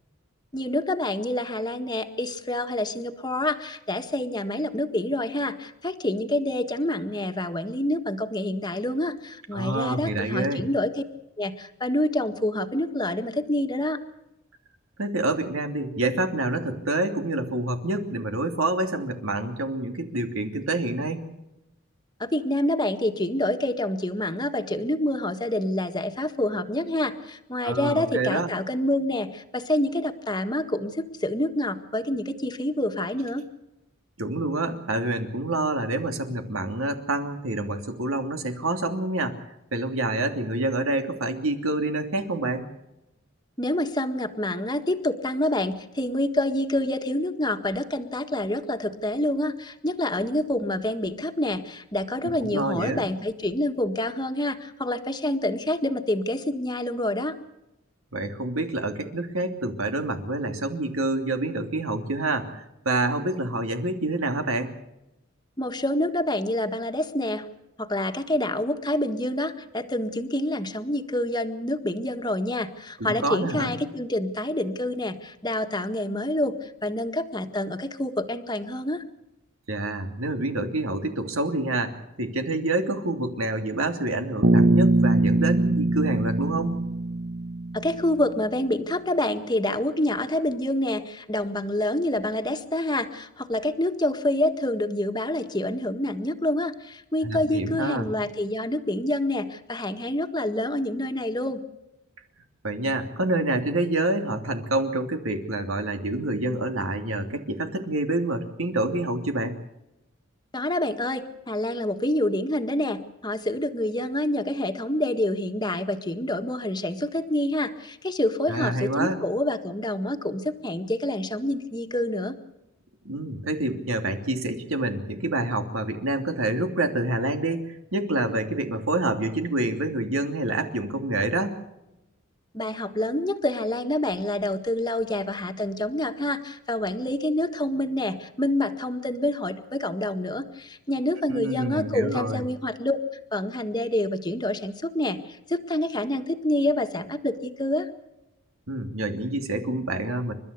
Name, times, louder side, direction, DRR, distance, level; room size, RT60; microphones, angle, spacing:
voice 1, 0.5-11.0 11.4-14.0 22.2-33.4 43.6-57.3 65.6-67.5 67.8-79.0 87.7-101.6 110.5-122.4 132.5-143.0 143.3-147.9, left 1 dB, 20° left, 6 dB, 1.6 m, -27 dB
voice 2, 9.5-10.6 15.0-21.3 27.6-28.5 34.2-39.4 39.7-42.7 52.4-53.0 58.1-64.7 73.0-73.7 79.7-86.8 97.2-98.1 102.6-109.6 118.5-119.2 123.0-131.6 141.3-142.4 148.7-150.3, right 2 dB, 80° right, 6 dB, 3.0 m, -27 dB
Bass guitar, 84.4-88.3, right 2 dB, 55° right, 1.2 m, -22 dB
29.5 x 13.0 x 8.3 m, 0.92 s
head